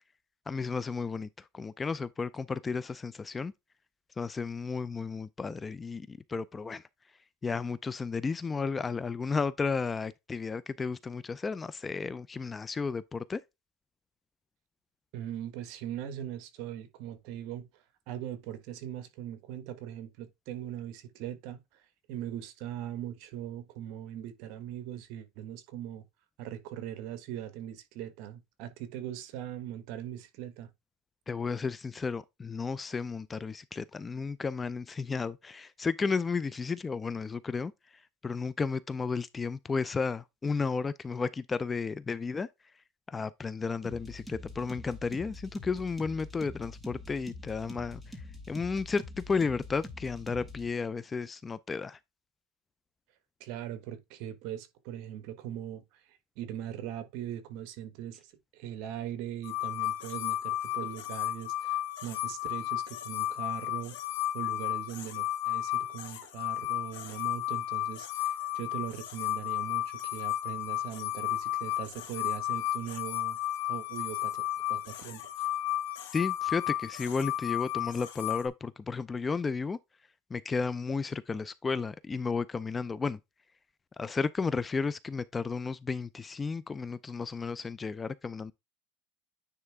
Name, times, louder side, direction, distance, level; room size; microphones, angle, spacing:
voice 1, 0.5-1.3 1.5-3.5 4.2-6.8 7.4-13.4 31.3-37.7 38.2-42.5 43.1-48.2 48.5-52.0 76.1-79.8 80.3-83.2 84.0-88.5, left 4 dB, 15° left, 0.4 m, -33 dB
voice 2, 15.1-21.8 22.1-26.0 26.4-30.7 53.4-64.0 64.3-73.4 73.6-75.5, right 11 dB, 60° right, 1.4 m, -40 dB
sound 1, 43.8-50.7, left 2 dB, ahead, 2.2 m, -45 dB
sound 2, 59.4-78.5, left 13 dB, 80° left, 2.0 m, -33 dB
9.7 x 3.4 x 3.4 m
supercardioid pair, 140°, 0 cm